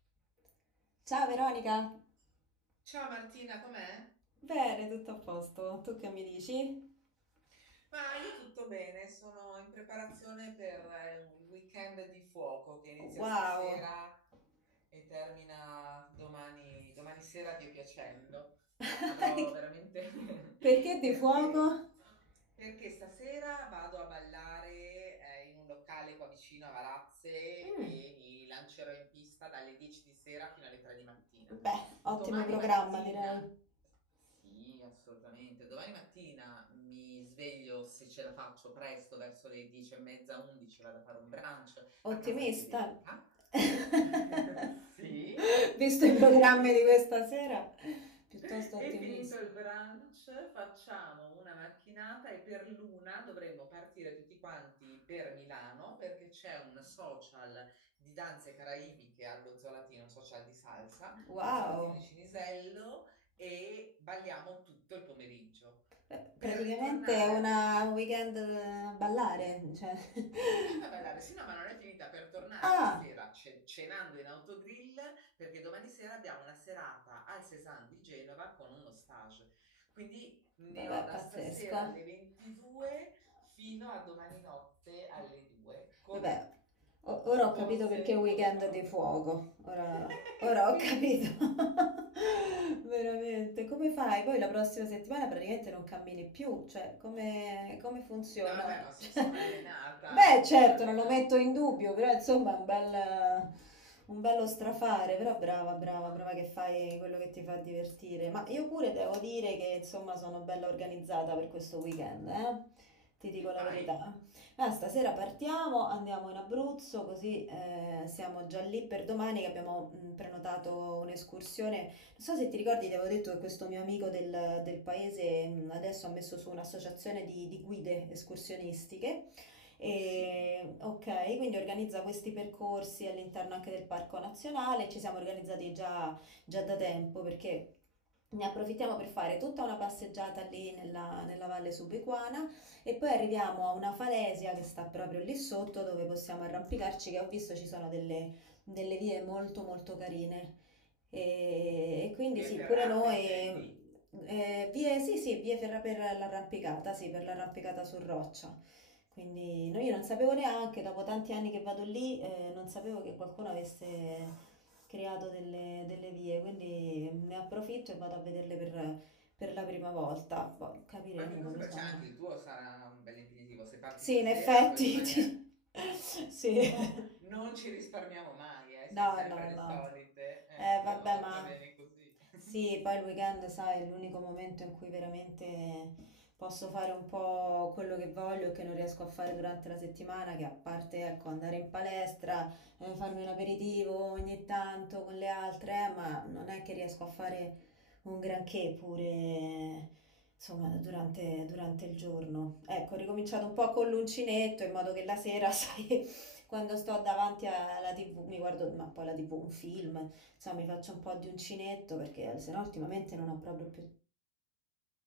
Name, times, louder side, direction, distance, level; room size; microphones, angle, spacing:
voice 1, 1.1-2.0 4.4-6.9 13.0-13.8 18.8-19.5 20.6-21.8 27.6-28.0 31.5-33.5 42.0-42.9 43.5-44.8 45.4-49.2 61.3-62.0 66.1-70.8 72.6-73.1 80.7-81.9 86.1-86.4 87.1-90.1 90.4-98.8 99.2-99.7 100.1-112.9 113.2-137.7 138.3-150.6 151.1-153.7 154.1-158.9 159.2-164.5 164.9-169.1 169.4-172.0 174.0-175.4 175.7-176.9 178.9-179.9 180.6-181.5 182.5-186.1 186.4-197.6 198.0-199.9 200.4-213.9, equal, 15° right, 0.8 m, -35 dB
voice 2, 2.9-4.1 7.5-14.2 14.9-18.5 19.1-21.7 22.0-22.1 22.6-31.6 31.9-33.4 34.4-43.2 44.0-45.6 46.0-46.8 48.4-65.8 66.4-67.5 70.4-86.4 87.5-88.9 89.8-91.0 98.4-100.3 100.6-101.1 106.0-106.2 113.4-113.9 130.0-130.5 146.7-146.9 152.3-153.7 157.9-158.0 171.2-175.3 176.0-176.2 176.7-182.6 203.3-203.4, right 4 dB, 45° right, 0.8 m, -47 dB
2.4 x 2.2 x 2.5 m
figure-of-eight pair, 90°, 0 cm